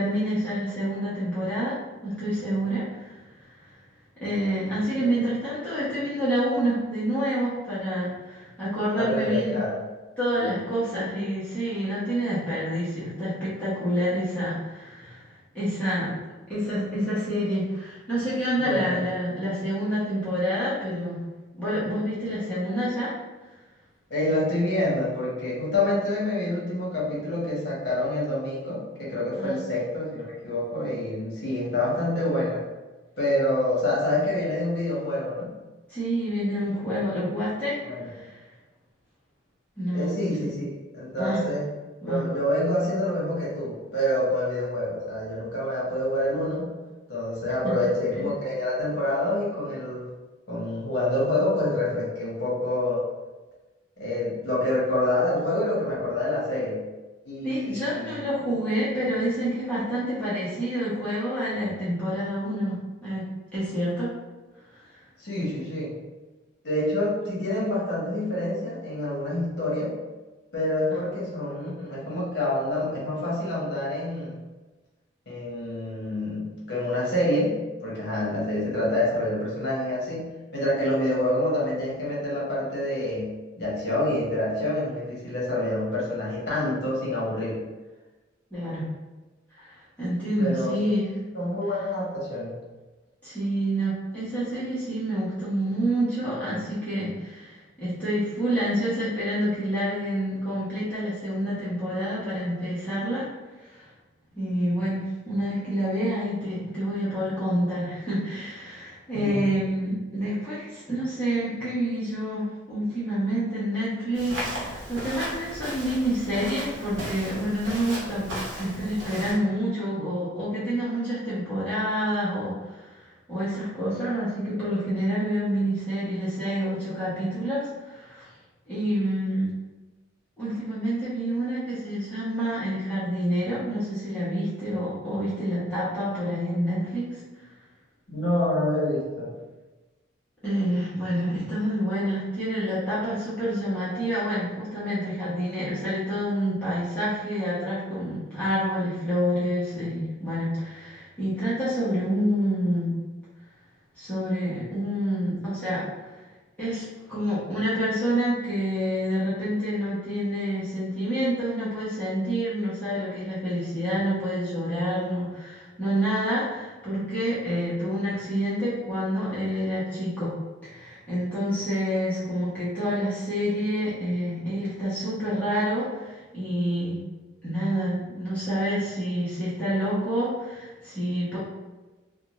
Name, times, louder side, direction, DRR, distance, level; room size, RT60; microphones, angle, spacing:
voice 1, 0.0-1.8 2.0-3.1 4.2-9.6 10.2-15.2 15.5-16.1 16.5-21.2 21.6-23.1 29.4-29.6 35.9-37.8 38.1-38.4 39.8-40.1 40.4-40.5 41.2-41.4 42.0-42.2 47.6-47.8 48.1-48.2 57.4-64.1 70.9-71.0 88.5-88.9 89.5-91.0 93.2-103.2 103.7-103.9 104.3-118.3 118.6-123.0 123.3-128.2 128.7-129.5 130.4-137.2 140.4-153.0 154.0-155.9 156.6-170.3 170.6-177.0 177.4-181.4, equal, 10° left, -12 dB, 0.9 m, -28 dB
voice 2, 9.0-9.7 18.6-19.0 24.1-32.6 33.2-35.5 37.8-38.1 39.9-41.6 42.1-46.7 47.1-50.0 50.5-53.0 54.0-56.8 57.2-58.2 65.2-65.9 66.6-69.9 70.5-74.3 75.3-83.3 83.6-87.6 90.4-91.0 91.3-92.5 109.1-109.4 138.1-139.3, left 1 dB, 60° left, -6 dB, 1.0 m, -27 dB
Walk footsteps, 114.1-119.3, equal, 85° right, 0.9 m, -35 dB
2.6 x 2.3 x 3.0 m, 1.2 s
head